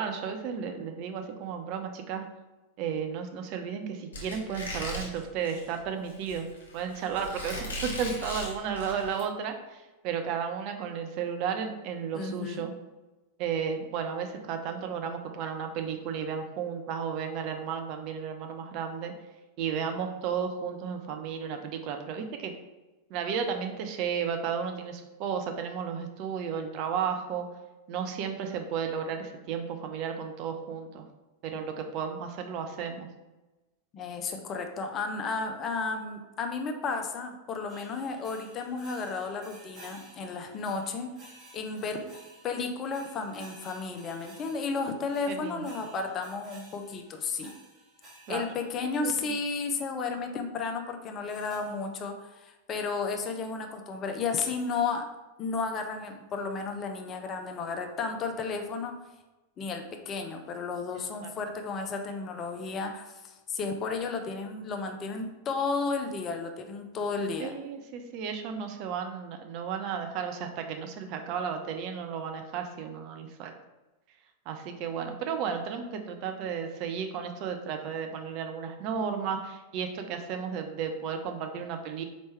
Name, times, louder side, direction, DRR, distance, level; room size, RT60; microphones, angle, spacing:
voice 1, 0.0-2.3 2.8-6.5 6.7-12.7 13.4-19.1 19.6-22.5 23.1-27.5 27.9-31.0 31.4-33.1 45.3-45.7 48.3-48.5 48.8-49.4 60.9-61.3 67.4-73.5 74.5-82.0, right 7 dB, 40° right, 5 dB, 0.4 m, -33 dB
Squeak, 4.1-9.2, equal, 65° left, 1.1 m, -38 dB
voice 2, 12.1-12.7 33.9-41.1 41.5-42.0 42.4-47.5 48.3-55.1 55.4-59.0 59.6-67.5, left 4 dB, 30° left, 5 dB, 0.5 m, -33 dB
sound 1, 37.7-49.2 51.3-51.8 54.3-55.0, right 1 dB, 25° right, 1.4 m, -54 dB
4.2 x 3.0 x 3.2 m, 1.1 s
figure-of-eight pair, 90°, 0 cm